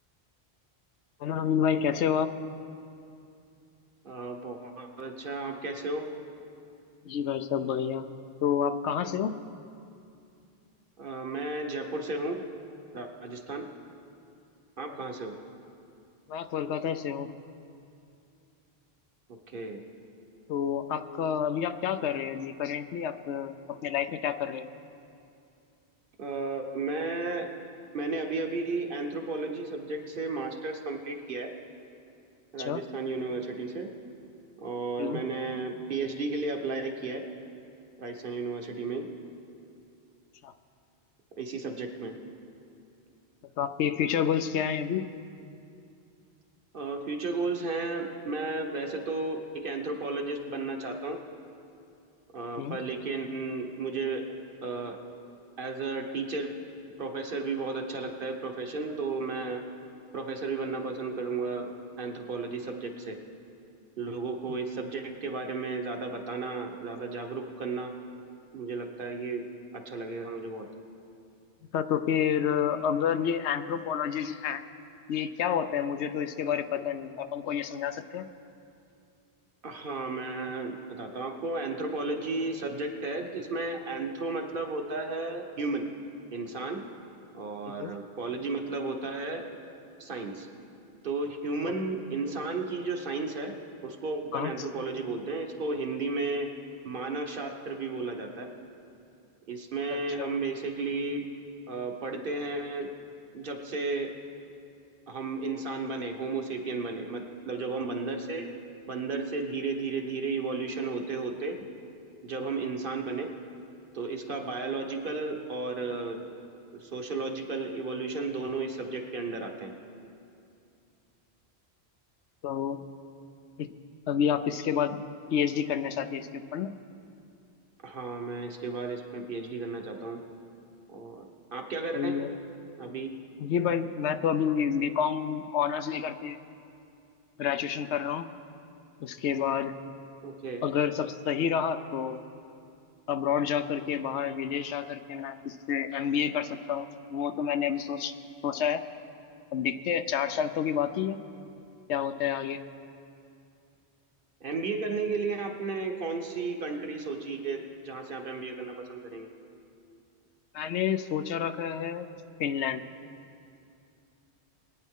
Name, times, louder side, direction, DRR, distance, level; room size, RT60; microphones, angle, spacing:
voice 1, 1.2-2.3 7.1-8.0 8.4-9.4 16.3-17.3 20.5-24.7 32.6-32.8 35.0-35.2 40.4-40.5 43.6-45.0 52.6-52.8 71.7-74.6 75.1-78.2 87.7-87.9 91.6-91.7 94.3-94.5 99.9-100.3 122.4-122.8 123.6-123.7 124.1-125.0 125.3-126.7 131.9-132.3 133.4-136.4 137.4-138.3 139.0-139.7 140.6-142.2 143.1-148.1 148.4-148.8 149.5-151.2 151.9-152.6 160.5-162.1 162.4-162.8, left 8 dB, 90° left, 11 dB, 0.9 m, -29 dB
voice 2, 4.0-6.0 11.0-12.4 12.9-13.7 14.8-15.4 19.3-19.8 26.2-27.5 27.9-31.5 32.5-33.9 34.6-37.2 38.0-39.1 41.4-42.2 46.7-51.2 52.3-54.3 54.6-55.0 55.6-56.6 57.0-59.6 60.1-61.7 62.0-63.2 64.0-67.9 68.5-69.4 69.7-70.7 79.6-85.9 86.3-86.8 87.3-89.5 90.0-90.5 91.0-93.5 93.8-96.5 96.8-98.5 99.5-101.3 101.7-102.9 103.3-104.1 105.1-108.5 108.9-111.6 112.2-113.3 113.9-116.2 116.7-119.7 127.8-130.2 130.9-132.2 132.8-133.1 140.2-140.6 154.4-159.3, right 3 dB, 55° right, 3 dB, 1.2 m, -33 dB
22.0 x 9.3 x 3.6 m, 2.6 s
omnidirectional pair, 1.1 m